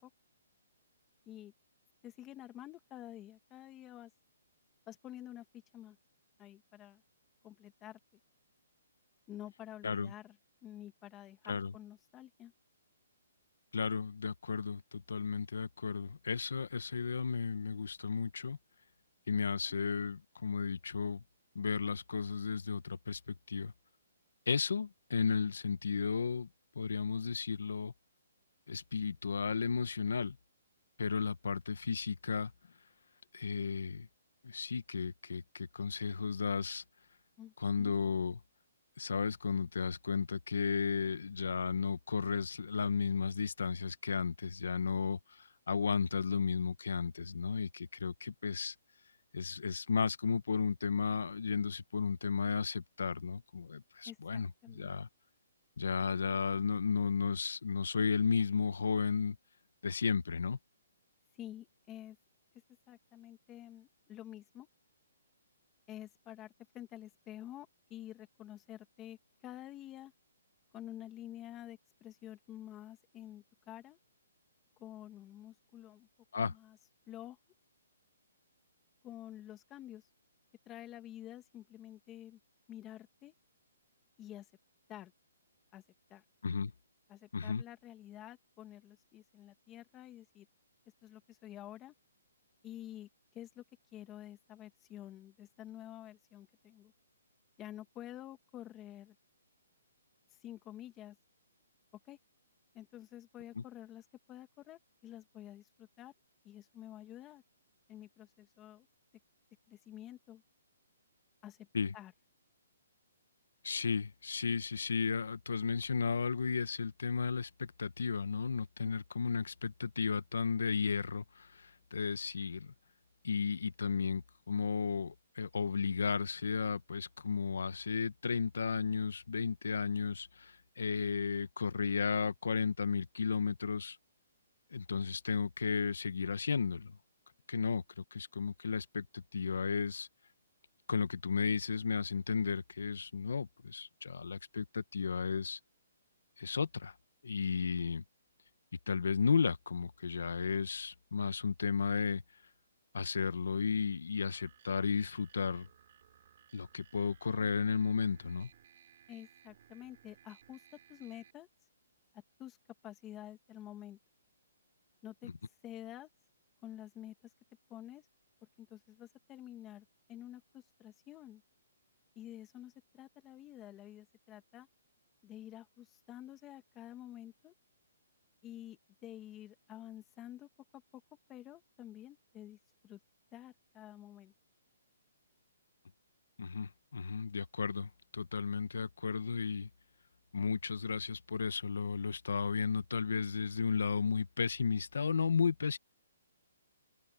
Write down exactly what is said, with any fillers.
poco. Y se siguen armando cada día, cada día vas vas poniendo una ficha más ahí para completarte, no para Claro, olvidar ni para dejar claro. con nostalgia. Claro, de acuerdo, totalmente de acuerdo. Esa, esa idea me, me gusta mucho y me hace, como he dicho, ver las cosas desde otra perspectiva. Eso en el sentido, podríamos decirlo, espiritual, emocional, pero la parte física, eh, sí, ¿qué, qué, qué consejos das Ujú. cuando, sabes, cuando te das cuenta que ya no corres las mismas distancias que antes, ya no aguantas lo mismo que antes, ¿no? Y que creo que pues es, es más como por un tema, yéndose por un tema de aceptar, ¿no? Como de, pues bueno, pues Exactamente. ya, ya, ya no, no, no, es- no soy el mismo joven de siempre, ¿no? Sí, es es exactamente, mm, lo mismo. Es pararte frente al espejo y reconocerte cada día con una línea de expresión más en tu cara, con un músculo un poco Ah, más flojo, con los cambios que trae la vida, simplemente mirarte y aceptarte, aceptar, ujú, ujú, aceptar la realidad, poner los pies en la tierra y decir, esto es lo que soy ahora y qué es lo que quiero de esta versión, de esta nueva versión que tengo. Ya no puedo correr cinco millas, ¿ok? Entonces voy a ujú. correr las que pueda correr y las voy a disfrutar y eso me va a ayudar en mi proceso de, de crecimiento, Sí. aceptar. Sí, sí, sí, sí, ah, tú has mencionado algo y es el tema de la expectativa, ¿no? No Mm, tener como una expectativa tan de hierro, de decir, y, y también como eh, obligarse a, pues como hace treinta años, veinte años, eh, corría cuarenta mil kilómetros, entonces tengo que seguir haciéndolo. Creo que no, creo que es como que la expectativa es con lo que tú me dices me hace entender que es, no, pues ya la expectativa es, es otra y, y tal vez nula, como que ya es más un tema de hacerlo y, y aceptar y disfrutar lo que puedo correr en el momento, ¿no? Exactamente, ajusta tus metas a tus capacidades del momento. No te Ujú. excedas con las metas que te pones porque entonces vas a terminar en una frustración. Y de eso no se trata la vida, la vida se trata de ir ajustándose a cada momento y de ir avanzando poco a poco, pero también de disfrutar cada momento. Ujú, ujú, de acuerdo, totalmente de acuerdo y muchas gracias por eso. Lo, lo estaba viendo tal vez desde un lado muy pesimista o no muy pesimista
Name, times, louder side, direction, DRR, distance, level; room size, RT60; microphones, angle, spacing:
voice 1, 2.0-4.1 4.9-6.0 6.4-7.0 7.4-8.0 9.3-10.4 10.6-12.5 19.7-19.8 31.2-31.3 37.4-37.9 54.1-54.9 61.3-62.2 62.9-64.7 65.9-70.1 70.7-74.0 74.8-76.1 76.3-76.8 77.1-77.4 79.0-80.1 80.7-82.4 82.7-83.3 84.2-84.5 84.9-85.1 85.7-85.8 86.1-86.2 87.1-90.5 91.0-91.9 92.6-93.1 93.3-93.6 93.9-96.9 97.6-99.2 100.3-101.2 102.0-102.2 102.7-106.1 106.4-107.4 107.9-108.9 109.7-110.4 111.4-111.7 111.9-112.1 118.8-118.9 159.1-161.5 162.1-162.6 162.8-164.0 165.0-165.3 165.6-166.1 166.6-167.3 167.7-168.1 168.6-171.4 172.2-174.7 175.2-177.5 178.4-180.5 180.7-181.0 181.3-182.6 182.8-183.0 183.3-184.3, left 13 dB, 15° left, 2.4 m, -50 dB
voice 2, 13.7-18.6 19.3-21.2 21.5-23.7 24.5-26.5 26.7-27.9 28.7-30.4 31.0-32.5 33.3-34.1 34.4-36.8 37.6-38.4 39.0-48.7 49.3-55.1 55.8-59.4 59.8-60.6 76.3-76.5 86.4-86.7 87.3-87.6 103.6-103.7 111.7-111.9 113.6-122.7 123.2-134.0 134.7-137.0 137.5-140.1 140.9-145.6 146.4-146.9 147.2-148.0 148.9-152.2 152.9-155.7 156.5-158.5 165.2-165.3 186.4-189.7 190.3-195.8, left 5 dB, 80° left, 1.3 m, -34 dB
sound 1, 154.2-161.3, right 9 dB, 45° right, 5.4 m, -63 dB
open air
hypercardioid pair, 170°, 0 cm